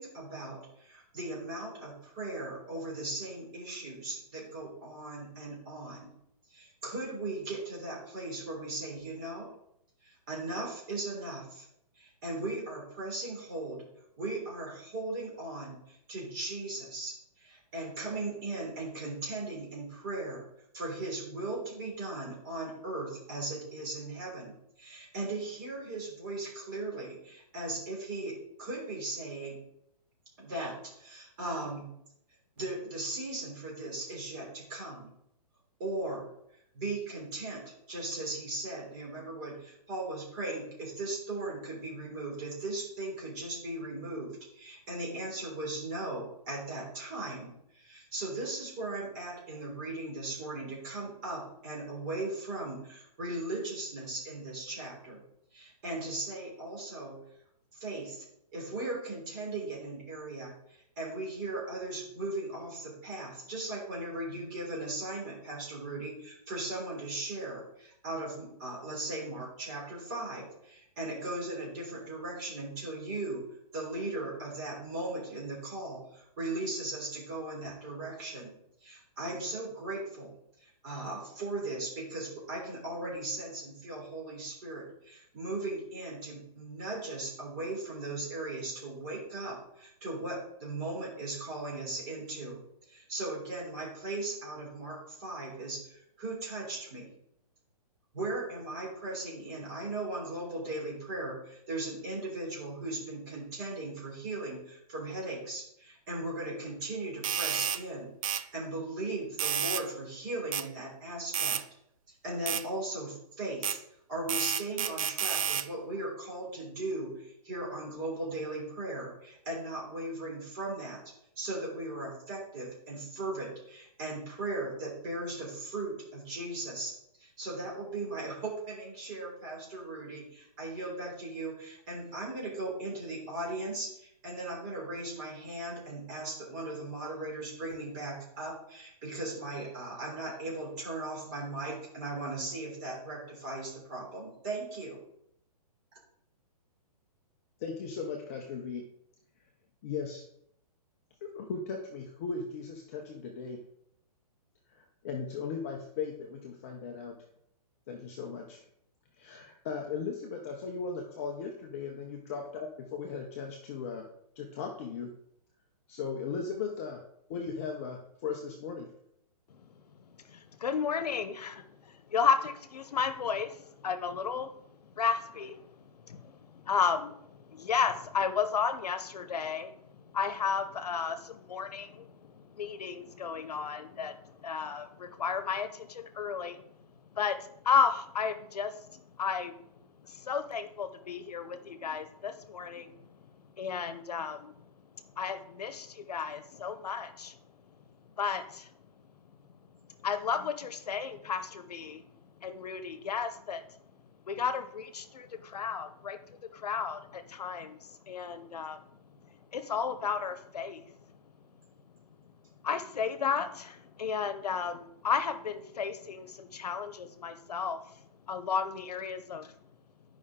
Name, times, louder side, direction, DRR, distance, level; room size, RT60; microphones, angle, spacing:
voice 1, 0.0-6.1 6.5-9.5 10.0-11.7 11.9-13.9 14.2-20.4 20.7-29.6 30.4-31.9 32.6-35.1 35.8-36.3 36.7-55.2 55.5-57.2 57.8-58.2 58.5-73.4 73.7-78.5 78.8-80.3 80.6-92.6 92.9-97.1 98.1-111.6 112.2-113.8 114.1-121.0 121.3-126.9 127.2-145.0, right 2 dB, 30° right, -4 dB, 3.4 m, -38 dB
sound 1, 107.2-107.8 108.2-108.4 109.4-109.8 110.5-110.7 111.3-111.6 112.5-112.6 113.6-113.8 114.3-115.7, right 8 dB, 60° right, 0.5 m, -30 dB
voice 2, 147.6-148.8 149.8-150.2 151.2-153.6 154.7-157.2 157.9-158.6 159.2-164.1 164.4-165.1 165.9-167.0 167.3-168.9, left 5 dB, 20° left, 1 dB, 0.6 m, -37 dB
voice 3, 169.5-197.4 198.2-198.7 199.9-211.5 211.9-212.3 212.6-219.6, left 6 dB, 75° left, 11 dB, 0.9 m, -34 dB
10.5 x 5.3 x 3.7 m, 0.73 s
hypercardioid pair, 170°, 20 cm